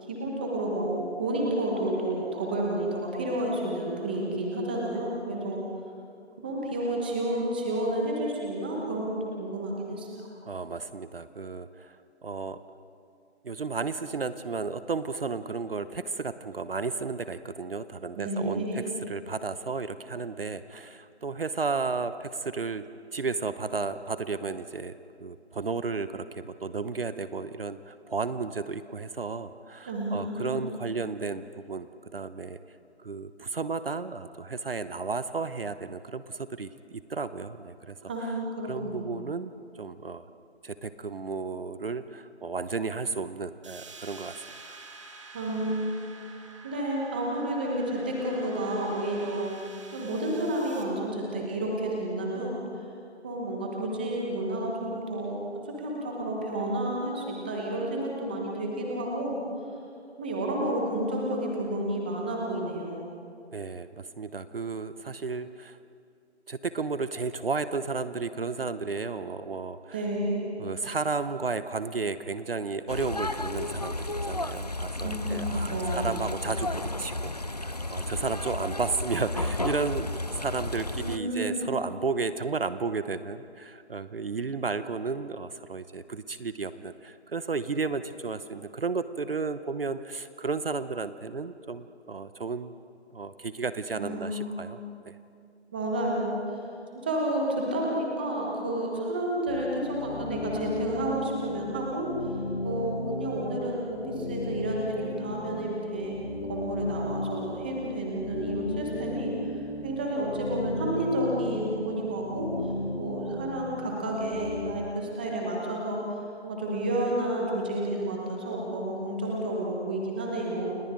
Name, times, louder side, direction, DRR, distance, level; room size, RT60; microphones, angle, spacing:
voice 1, 0.0-5.6 6.4-10.1 18.1-18.9 29.9-30.6 38.1-39.1 45.3-45.9 46.3-46.4 46.6-49.5 49.9-52.6 53.2-55.4 55.7-59.4 60.2-63.1 69.9-70.5 75.0-76.1 81.0-81.6 93.9-94.8 95.7-96.6 97.0-102.3 102.6-109.5 109.8-112.5 113.0-120.7, right 1 dB, 10° right, -1 dB, 1.2 m, -30 dB
voice 2, 10.5-12.0 12.2-12.6 13.4-22.8 23.1-24.9 25.2-32.6 33.0-38.0 38.7-40.3 40.6-44.4 44.7-44.8 63.5-65.8 66.5-70.0 70.6-74.0 74.2-92.7 93.1-95.2, right 4 dB, 55° right, 12 dB, 0.9 m, -33 dB
Analog Ocean, 43.6-50.8, right 3 dB, 25° right, 1.7 m, -48 dB
sound 1, 72.9-81.2, left 1 dB, 35° left, 0.5 m, -32 dB
sound 2, 99.5-114.7, left 2 dB, 60° left, 4.4 m, -35 dB
29.5 x 27.5 x 3.8 m, 2.4 s
figure-of-eight pair, 170°, 34 cm